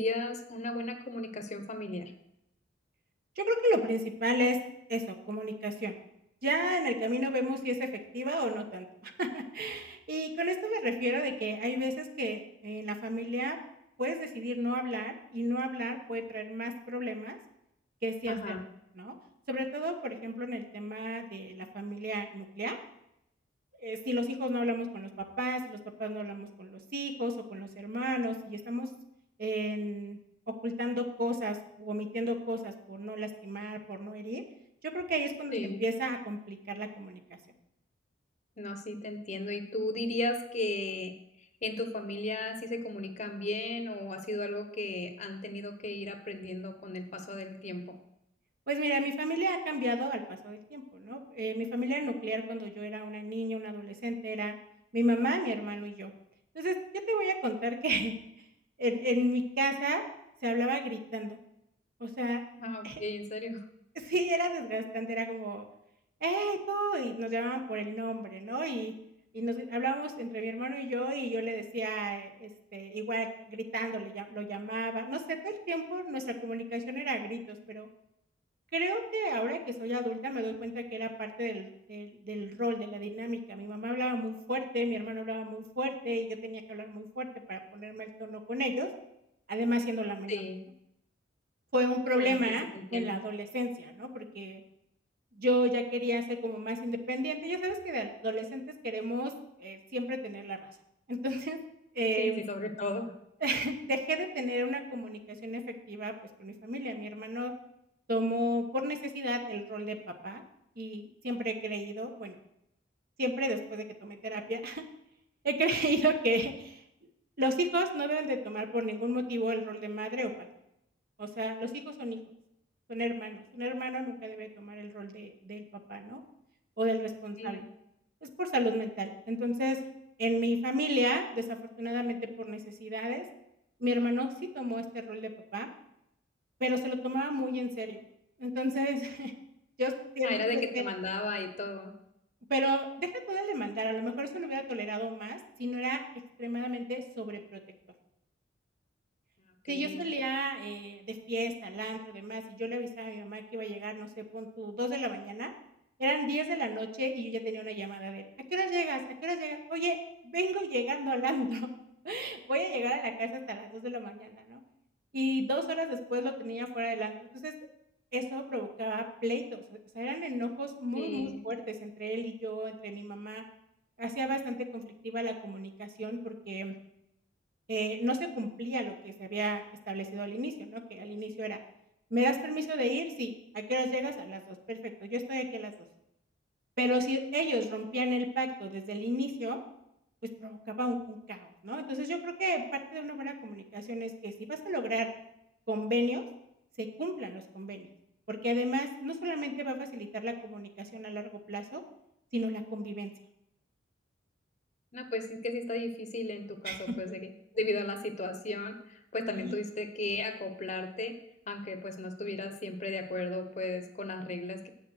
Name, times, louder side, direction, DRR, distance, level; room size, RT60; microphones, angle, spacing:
voice 1, 0.0-2.1 18.3-18.6 35.5-35.8 38.6-48.0 62.6-63.6 90.3-90.6 92.2-92.4 92.7-93.2 102.2-103.1 127.4-127.6 140.2-141.9 149.6-150.0 170.9-171.4 204.9-211.2 211.5-214.7, left 2 dB, 40° left, 8 dB, 0.9 m, -35 dB
voice 2, 3.4-4.6 4.9-6.0 6.4-7.9 8.1-13.6 14.0-17.4 18.0-18.6 19.0-19.1 19.5-22.8 23.8-28.9 29.4-30.2 30.6-34.4 34.8-37.2 48.7-54.5 54.9-56.1 56.5-56.7 57.1-58.2 58.8-60.0 60.4-61.4 62.0-62.4 62.8-63.0 64.0-65.6 66.2-68.9 69.3-77.9 78.7-88.9 89.5-90.4 91.7-94.6 95.4-99.3 99.6-100.7 101.1-101.6 101.9-102.4 103.4-105.6 105.9-106.1 106.4-107.5 108.1-110.0 110.2-110.4 110.8-112.4 113.2-114.8 115.4-116.8 117.4-120.5 121.2-122.2 122.9-125.6 125.9-126.2 126.8-127.6 128.2-129.8 130.2-133.2 133.8-135.7 136.6-138.0 138.4-139.3 139.8-140.8 142.5-146.0 146.4-147.6 149.7-155.5 156.0-160.0 160.2-161.7 162.0-164.6 165.1-167.5 168.1-173.4 174.0-176.7 177.7-181.6 182.1-185.7 186.8-189.6 190.4-195.1 195.7-196.3 196.8-197.9 198.3-201.8 202.3-203.1 206.7-207.0 209.3-209.5, right 1 dB, 55° right, 5 dB, 1.1 m, -33 dB
8.4 x 6.9 x 6.3 m, 0.78 s
head